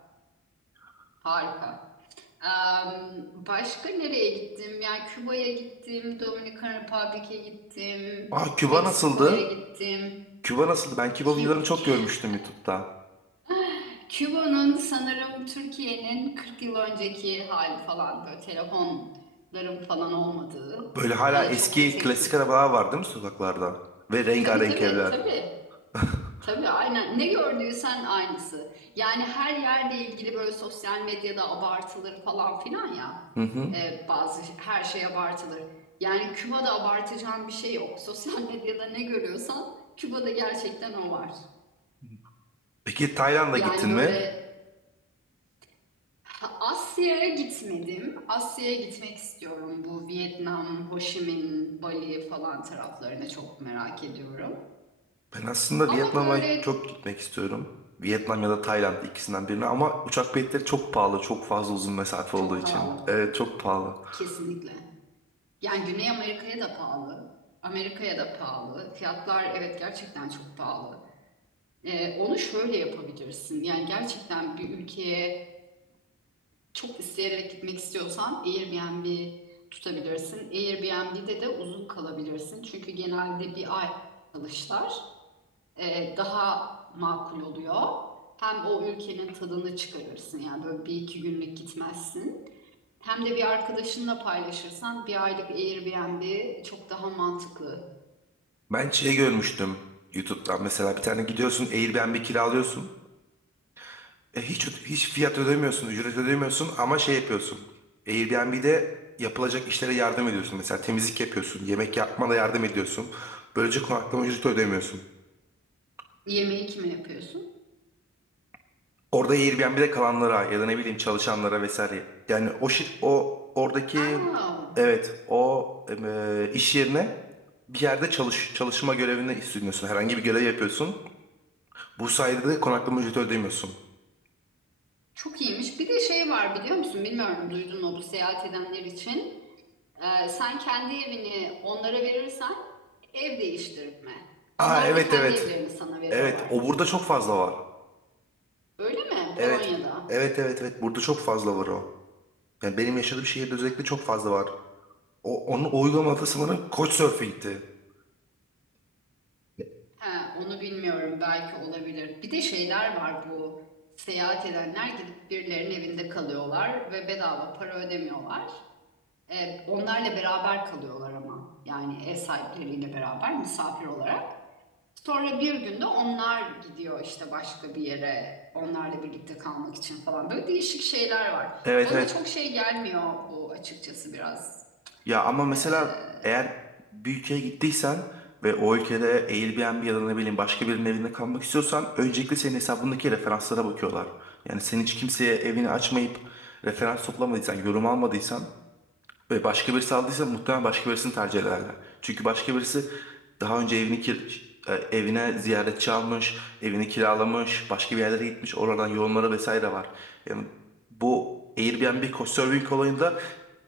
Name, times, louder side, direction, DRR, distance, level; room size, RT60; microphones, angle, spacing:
voice 1, 1.2-1.8 2.2-8.3 8.6-10.2 11.2-12.1 13.5-19.1 19.5-20.9 21.3-22.3 24.4-25.5 26.4-33.2 33.7-35.6 36.0-39.7 40.0-41.4 43.5-44.3 46.2-54.6 55.9-56.6 62.4-63.0 64.1-64.8 65.6-67.3 67.6-71.0 71.8-75.3 76.7-79.3 79.7-83.9 84.3-85.0 85.8-88.0 88.4-92.4 93.0-97.8 116.3-117.5 124.0-124.8 135.2-139.3 140.0-142.7 143.1-144.2 144.6-146.5 148.8-150.0 160.0-163.5 164.1-168.6 169.3-174.3 175.0-184.4 185.5-186.2, right 3 dB, 75° right, 2 dB, 2.7 m, -30 dB
voice 2, 8.3-9.4 10.4-12.4 12.6-12.8 20.9-23.8 24.1-25.1 25.9-26.2 33.4-33.7 42.9-44.1 55.3-56.7 57.0-57.7 58.0-64.2 98.7-99.8 100.1-102.9 103.8-104.1 104.3-107.6 108.1-108.8 109.2-115.0 119.1-122.0 122.3-123.3 123.6-124.2 124.8-127.1 127.7-130.9 131.7-133.7 144.6-145.4 146.1-147.6 149.4-149.6 150.1-151.8 152.6-154.4 155.2-157.6 181.6-182.0 185.1-185.9 186.2-186.5 186.9-198.5 199.3-204.4 204.7-210.5 211.0-211.2 211.6-213.4, right 1 dB, 10° right, 4 dB, 1.0 m, -26 dB
19.0 x 16.5 x 3.9 m, 1.1 s
head